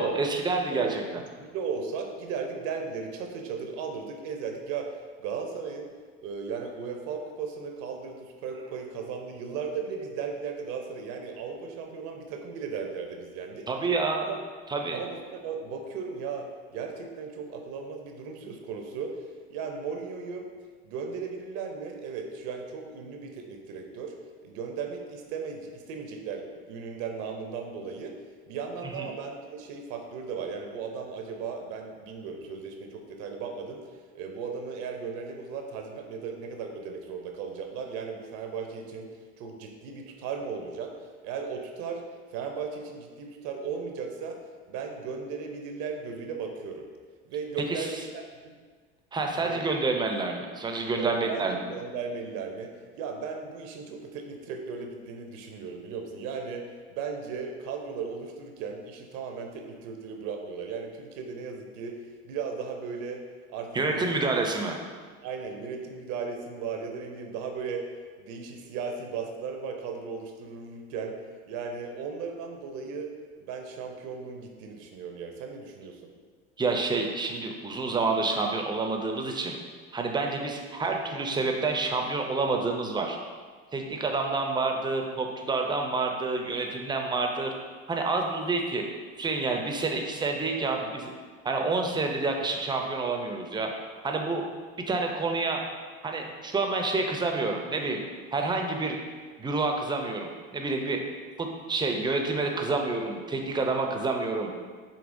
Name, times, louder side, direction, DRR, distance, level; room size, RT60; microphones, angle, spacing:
voice 1, 0.0-1.2 13.7-14.3 14.7-15.0 29.0-29.1 47.7-47.9 49.1-51.6 63.7-64.8 76.6-79.6 79.9-83.2 83.7-87.5 87.9-88.9 89.2-91.1 91.4-93.7 94.0-94.4 94.9-95.6 96.0-98.0 98.3-99.0 99.4-101.0 101.4-104.5, right 3 dB, 15° right, 2 dB, 0.5 m, -28 dB
voice 2, 1.2-5.9 6.2-13.7 14.3-14.4 14.9-19.2 19.5-20.5 20.8-24.1 24.4-28.2 28.5-33.8 34.1-39.1 39.4-42.0 42.3-44.4 44.7-46.9 47.3-48.6 49.4-49.6 51.0-51.4 51.7-63.2 63.5-64.2 65.2-67.9 68.2-71.2 71.5-73.1 73.4-76.1, right 5 dB, 70° right, 3 dB, 0.6 m, -36 dB
5.2 x 2.7 x 2.6 m, 1.6 s
supercardioid pair, 85°, 30 cm